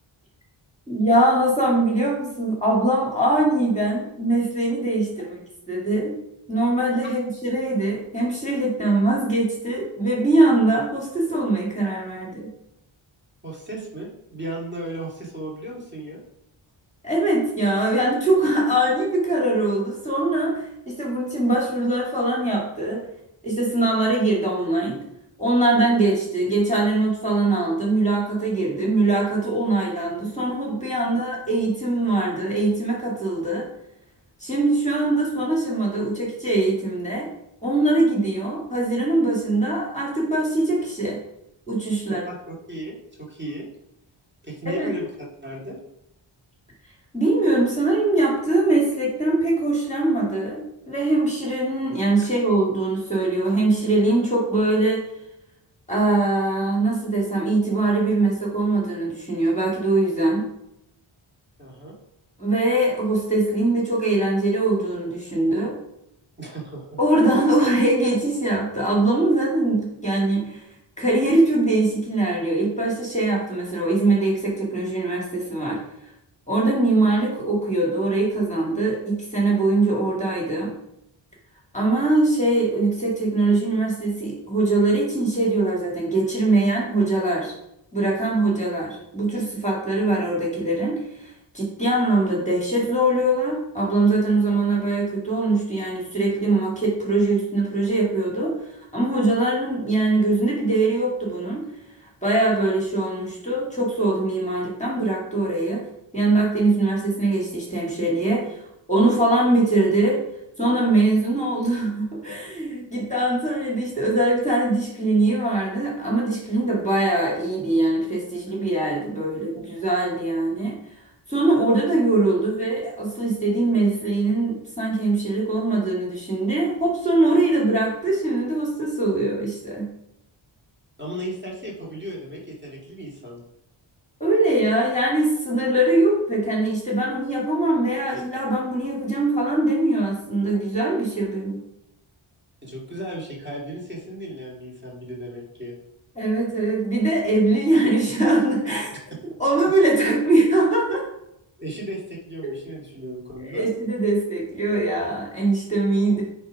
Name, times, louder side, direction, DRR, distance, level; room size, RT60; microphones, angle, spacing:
voice 1, 0.9-5.3 5.7-6.2 6.5-12.5 17.0-23.0 23.4-25.0 25.4-33.7 34.4-37.3 37.6-41.2 41.7-42.2 44.7-44.9 47.1-55.0 55.9-60.4 62.4-65.8 67.0-70.7 71.0-75.8 76.5-80.7 81.7-87.5 87.9-98.6 98.9-101.7 102.2-105.8 106.1-108.6 108.9-110.2 110.6-120.8 121.3-129.9 134.2-141.6 146.2-148.9 149.4-151.0 153.5-156.2, right 2 dB, 15° left, -3 dB, 1.9 m, -22 dB
voice 2, 13.4-16.2 42.1-43.7 44.4-45.1 45.4-45.8 61.6-61.9 66.4-67.0 131.0-133.4 142.6-145.8 151.6-153.7, right 1 dB, 20° right, -4 dB, 2.3 m, -35 dB
8.8 x 3.5 x 5.2 m, 0.82 s
wide cardioid pair, 110°, 49 cm